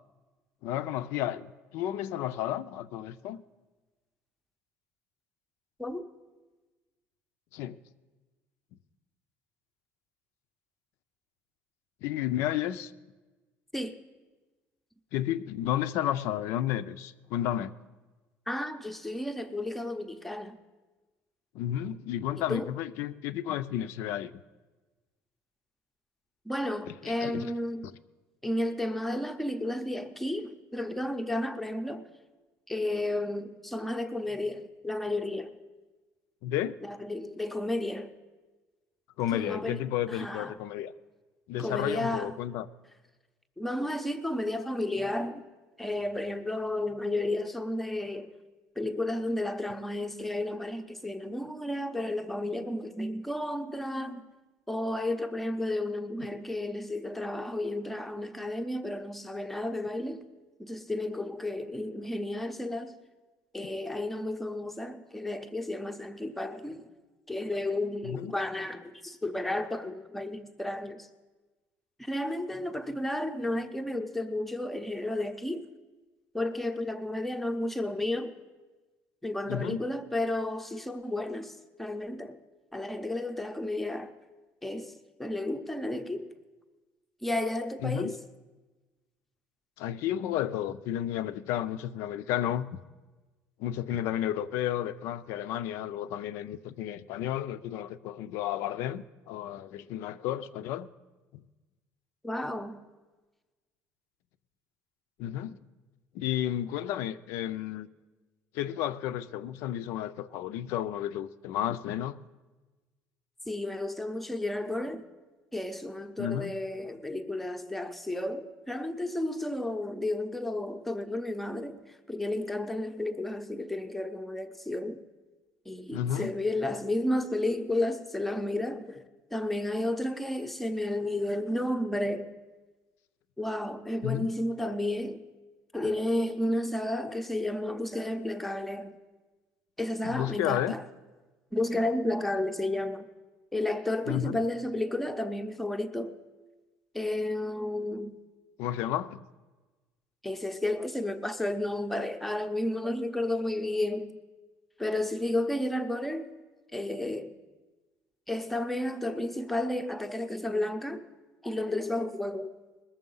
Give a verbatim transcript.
No la conocía. ¿Tú dónde estás basada a todo esto? ¿Cómo? Sí. Ingrid, ¿me oyes? Sí. ¿Qué ti- ¿Dónde estás basada? ¿De dónde eres? Cuéntame. Ah, yo estoy de República Dominicana. Ujú. Y ¿Y cuéntame, ¿qué, tú? pe- qué- qué tipo de cine se ve ahí? Bueno, em, en el tema de las películas de aquí, República Dominicana, por ejemplo, em, son más de comedia, la mayoría, ¿De? las peli- de comedia. Son Comedia. más ¿Y qué peli- tipo de películas de ajá, comedia? Desarrolla un poco, comedia, cuenta. vamos a decir comedia familiar. Eh, por ejemplo, la mayoría son de películas donde la trama es que hay una pareja que se enamora, pero la familia como que está en contra. O hay otra, por ejemplo, de una mujer que necesita trabajo y entra a una academia, pero no sabe nada de baile. Entonces tiene como que ingeniárselas. Eh, hay una muy famosa que es de aquí que se llama Sankey Panky, que es de un pana súper alto con unos bailes extraños. Realmente en lo particular no es que me guste mucho el género de aquí, porque pues la comedia no es mucho lo mío en cuanto a Ujú. películas, pero sí son buenas realmente. A la gente que le gusta la comedia es, pues le gusta la de aquí. ¿Y allá de tu Ujú. país? Aquí un poco de todo. Cine muy americano, mucho cine americano, mucho cine también europeo, de Francia, Alemania. Luego también hay mucho cine español. No sé si conoces, por ejemplo, a Bardem, ah, que es un actor español. Wow. Ujú. Y cuéntame, em, ¿qué tipo de actores te gustan? ¿Tienes algún actor favorito? ¿Alguno que te guste más, menos? Sí, me gusta mucho Gerard Butler, que es un actor Ujú. de películas de acción. Realmente ese gusto lo, digo que lo tomé por mi madre, porque a él le encantan las películas así que tienen que ver como de acción. Y se Ujú. ve las mismas películas, se las mira. También hay otra que se me olvidó el nombre. Wow, es Ujú. buenísimo también. Tiene una saga que se llama Búsqueda Implacable. Esa saga me Búsqueda, ¿eh? encanta. Búsqueda Implacable se llama. El actor Ujú. principal de esa película, también mi favorito. Eh, ¿Cómo se llama? ese es el que se me pasó el nombre. Ahora mismo no recuerdo muy bien. Pero si digo que Gerard Butler eh, es también actor principal de Ataque a la Casa Blanca y Londres bajo fuego.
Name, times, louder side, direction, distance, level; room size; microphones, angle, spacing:
voice 1, 0.6-1.5 1.7-3.4 7.5-7.8 12.0-12.9 15.1-17.7 21.5-24.4 27.0-27.5 36.4-36.8 39.2-40.9 41.5-42.7 68.0-68.3 79.5-79.8 87.8-88.1 89.8-92.8 93.6-100.9 101.3-101.4 105.2-105.6 106.1-107.9 108.5-112.2 116.2-116.6 125.9-126.3 134.0-134.3 140.0-140.7 144.1-144.4 148.6-149.2, left 11 dB, 70° left, 0.5 m, -32 dB
voice 2, 18.5-20.6 22.5-22.7 26.5-27.9 28.4-32.0 32.7-35.6 36.8-38.1 39.3-39.8 40.1-40.6 41.6-42.4 43.6-45.5 45.8-48.3 48.8-54.2 54.7-60.3 60.6-63.0 63.5-66.9 67.3-71.1 72.0-75.7 76.3-78.3 79.2-82.4 82.7-84.1 84.6-86.3 87.2-88.2 102.2-102.8 113.5-115.0 115.5-125.0 125.7-129.0 129.3-132.3 133.4-135.3 135.7-138.9 139.8-140.8 141.5-143.1 143.5-146.2 146.9-148.1 150.2-154.2 154.8-156.3 156.7-157.3 158.3-161.0 161.4-162.5, left 1 dB, 5° left, 0.6 m, -32 dB
20.5 x 7.1 x 5.4 m
cardioid pair, 175°, 5 cm